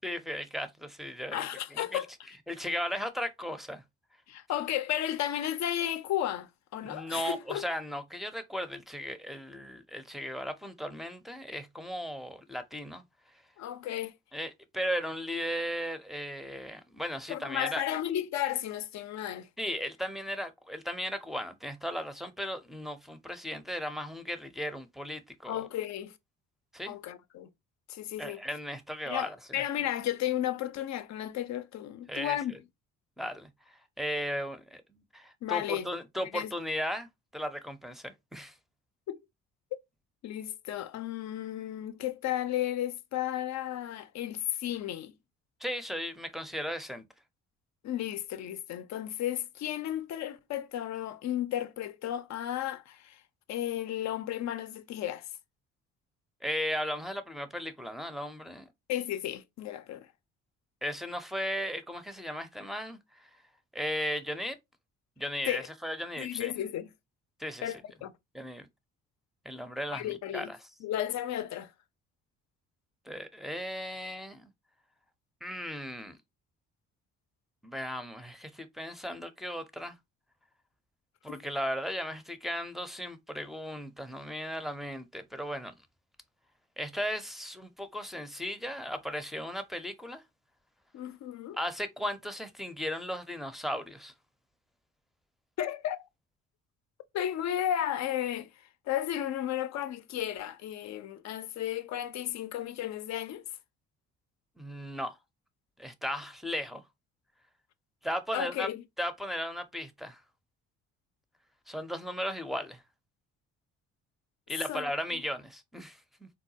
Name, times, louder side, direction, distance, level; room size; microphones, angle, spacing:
voice 1, 0.0-1.4 1.7-2.0 2.5-3.8 6.8-13.0 14.3-17.8 19.6-25.7 26.7-27.0 28.2-29.6 32.1-32.4 33.2-33.5 34.0-38.5 45.6-47.0 56.4-58.7 60.8-63.3 63.7-64.6 65.2-66.5 67.4-67.7 68.3-68.7 69.4-70.6 73.1-74.5 75.4-76.2 77.6-80.0 81.2-85.7 86.8-90.2 91.5-94.1 104.6-105.2 105.8-106.8 108.0-108.7 109.0-110.2 111.7-112.8 114.5-116.3, equal, ahead, 0.5 m, -36 dB
voice 2, 1.3-2.1 4.3-7.6 13.6-14.1 17.3-19.5 25.5-26.1 26.9-27.5 27.9-28.4 29.0-32.5 35.4-35.9 36.3-36.5 39.1-39.2 40.2-45.1 47.8-53.2 53.5-55.3 58.9-60.1 65.5-65.7 66.2-66.9 67.6-68.1 69.9-70.5 70.8-71.7 81.3-81.4 90.9-91.6 95.6-96.0 97.1-98.5 98.9-103.4 108.3-108.8 114.7-114.9 115.1-115.2, left 12 dB, 60° left, 0.5 m, -33 dB
3.9 x 2.2 x 2.7 m
supercardioid pair, 80°, 31 cm